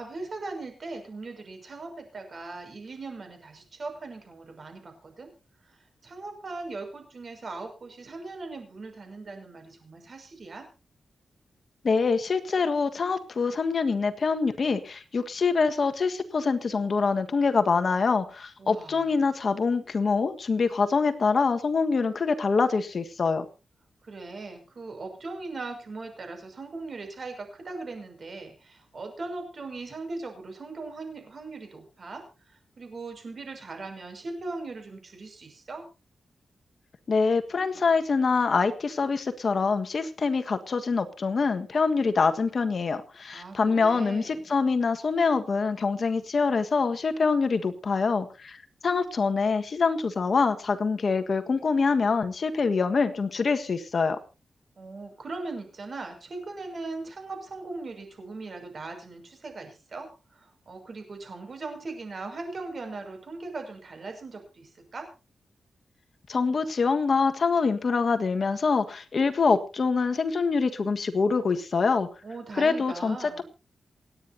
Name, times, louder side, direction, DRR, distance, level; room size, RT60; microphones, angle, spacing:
voice 1, 0.0-5.3 6.0-10.6 18.6-19.1 24.1-32.2 32.5-35.8 43.3-44.6 54.8-65.1 72.2-73.4, right 3 dB, 50° right, 5 dB, 6.0 m, -39 dB
voice 2, 11.8-23.4 37.1-54.2 66.3-72.1 72.5-73.4, left 4 dB, 55° left, 9 dB, 1.6 m, -25 dB
27.5 x 9.8 x 2.8 m, 0.31 s
wide cardioid pair, 95°, 0 cm